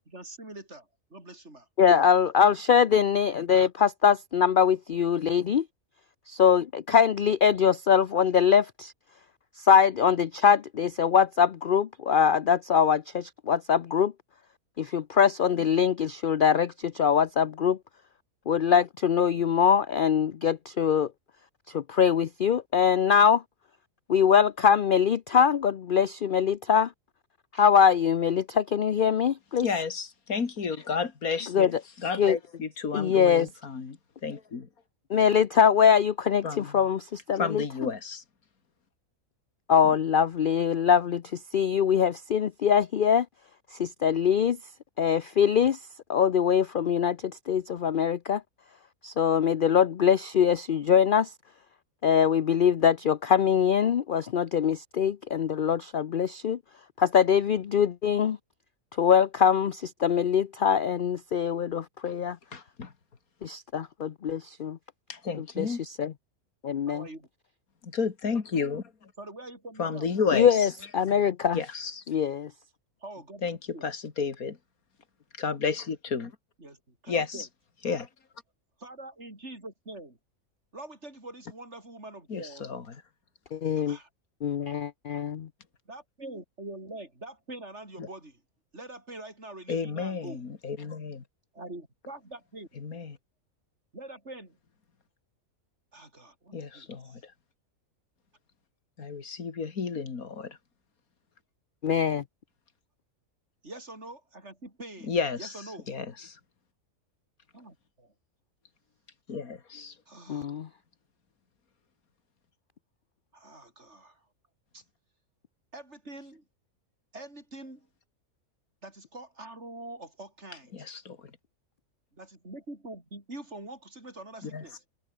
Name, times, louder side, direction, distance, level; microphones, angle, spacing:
voice 1, 0.1-1.7 4.9-5.0 66.9-67.3 69.2-70.1 73.0-73.4 73.7-73.9 76.6-77.5 78.8-80.2 80.7-82.6 83.8-84.1 85.9-88.4 88.7-90.4 91.6-92.7 93.9-94.6 95.9-97.2 103.6-105.9 107.5-108.1 110.1-110.5 113.3-114.3 114.7-114.8 115.7-116.4 117.1-117.9 118.8-120.9 122.2-124.8, right 2 dB, 50° right, 7.4 m, -44 dB
voice 2, 1.8-5.7 6.3-8.9 9.6-14.1 14.8-17.8 18.5-21.1 21.7-23.4 24.1-26.9 27.5-29.7 31.5-31.7 32.2-32.4 32.9-33.5 35.1-37.6 39.7-43.3 43.7-44.6 45.0-45.8 46.1-48.4 49.0-51.3 52.0-56.6 57.0-58.4 59.0-62.4 63.4-64.8 65.6-66.1 66.6-67.1 70.3-71.6 72.1-72.5 83.5-84.0 84.4-85.5 101.8-102.2 110.3-110.7, left 7 dB, 50° left, 0.6 m, -23 dB
voice 3, 29.6-31.7 32.0-34.7 36.4-36.8 37.3-38.2 62.5-62.9 65.1-65.8 67.8-69.1 69.8-70.7 71.5-72.0 73.4-74.6 75.4-76.3 77.1-77.5 77.8-78.1 82.3-83.0 88.0-88.1 89.7-91.2 92.8-93.2 96.5-97.3 99.0-100.6 105.0-106.4 109.3-110.0 120.7-121.4 124.4-124.6, left 5 dB, 85° left, 2.5 m, -32 dB
omnidirectional pair, 1.5 m